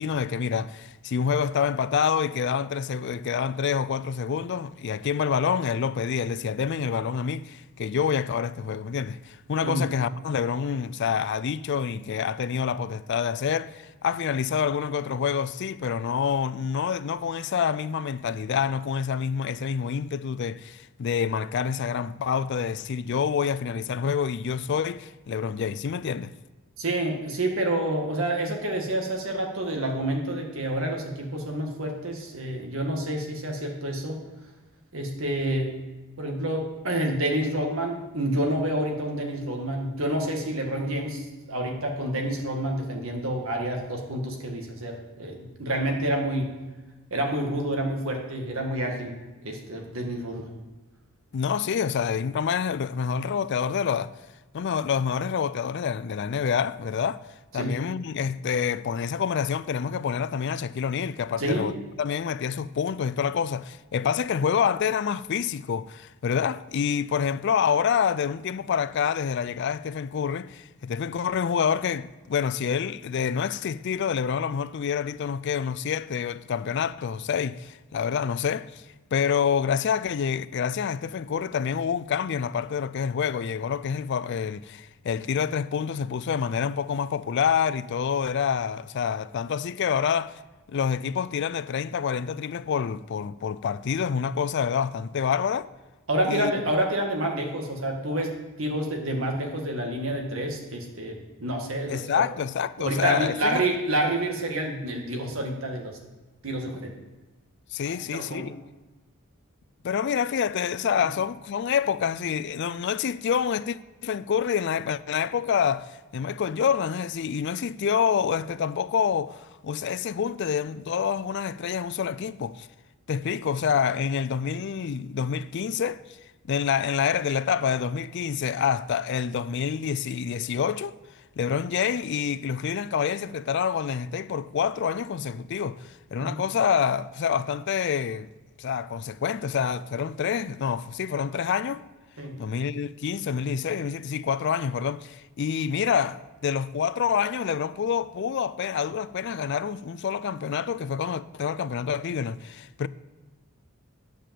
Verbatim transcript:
no, de que mira, si un juego estaba empatado y quedaban tres, seg- quedaban tres o cuatro segundos, y a quién va el balón, él lo pedía, él decía, denme el balón a mí, que yo voy a acabar este juego, ¿me entiendes? Una cosa que jamás LeBron, o sea, ha dicho y que ha tenido la potestad de hacer. Ha finalizado algunos que otros juegos, sí, pero no, no, no con esa misma mentalidad, no con esa misma, ese mismo ímpetu de, de marcar esa gran pauta, de decir yo voy a finalizar el juego y yo soy LeBron James, ¿sí me entiendes? Sí, sí, pero, o sea, eso que decías hace rato del argumento de que ahora los equipos son más fuertes, eh, yo no sé si sea cierto eso. Este, por ejemplo, el Dennis Rodman, yo no veo ahorita un Dennis Rodman. Yo no sé si LeBron James, ahorita con Dennis Rodman defendiendo áreas, dos puntos que dice hacer, eh, realmente era muy, era muy rudo, era muy fuerte, era muy ágil, este, Dennis Rodman. No, sí, o sea, Ingram es el mejor reboteador de los, no, mejor- los mejores reboteadores de, la de la N B A, ¿verdad? También, Sí, este, por esa conversación tenemos que poner a- también a Shaquille O'Neal, que aparte de rebotear sí, también metía sus puntos y toda la cosa. El pasa es que el juego antes era más físico, ¿verdad? Y, por ejemplo, ahora, de un tiempo para acá, desde la llegada de Stephen Curry, Stephen Curry es un jugador que, bueno, si él, de no existir lo de LeBron, a lo mejor tuviera ahorita unos, ¿qué? Unos siete campeonatos o seis, la verdad, no sé. Pero gracias a que llegue- gracias a Stephen Curry también hubo un cambio en la parte de lo que es el juego. Llegó lo que es el, fa- el, el tiro de tres puntos, se puso de manera un poco más popular y todo era, o sea, tanto así que ahora los equipos tiran de treinta cuarenta triples por, por, por partido. Es una cosa, de verdad, bastante bárbara. Ahora tiran de, Y ahora tiran de más lejos, o sea, tú ves tiros de, de más lejos de la línea de tres, este, no sé, o sea, exacto, exacto. O ahorita sea, ese es el- Larry, Larry Bird sería el, el dios ahorita de los tiros de tres. sí, sí, sí. Pero mira, fíjate, o sea, son, son épocas, sí. No, no existió un Stephen Curry en la, ep- en la época de Michael Jordan, es decir, y no existió este, tampoco, o sea, ese junte de un- todas unas estrellas en un solo equipo. Te explico, o sea, en el dos mil, dos mil quince, de en la, en la era de la etapa de dos mil quince hasta el dos mil dieciocho, LeBron James y los Cleveland Cavaliers se enfrentaron a Golden State por cuatro años consecutivos. Era una cosa, o sea, bastante, o sea, consecuente. O sea, fueron tres, no, sí, fueron tres años, dos Sí. mil quince, dos mil dieciséis, dos mil diecisiete, sí, cuatro años, perdón. Y mira, de los cuatro años, LeBron pudo, pudo apenas, a duras penas ganar un, un solo campeonato, que fue cuando tuvo el campeonato de Cleveland.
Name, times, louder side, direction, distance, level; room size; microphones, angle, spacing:
voice 1, 0.0-26.3 51.3-54.1 54.5-57.2 57.5-78.8 79.1-90.4 90.7-95.7 96.2-96.5 101.9-103.7 107.7-108.6 109.8-122.7 123.1-126.0 126.4-131.0 131.4-138.3 138.6-141.8 142.4-152.9, left 7 dB, 55° left, 0.3 m, -27 dB
voice 2, 26.8-34.2 34.9-35.7 36.2-46.5 47.1-49.1 49.4-50.5 57.6-57.8 61.4-61.7 96.1-102.2 102.8-106.0 106.4-106.9 107.9-108.5 111.0-111.1 136.2-136.4 142.2-142.4, right 1 dB, 75° right, 1.9 m, -28 dB
10.0 x 5.0 x 7.5 m
head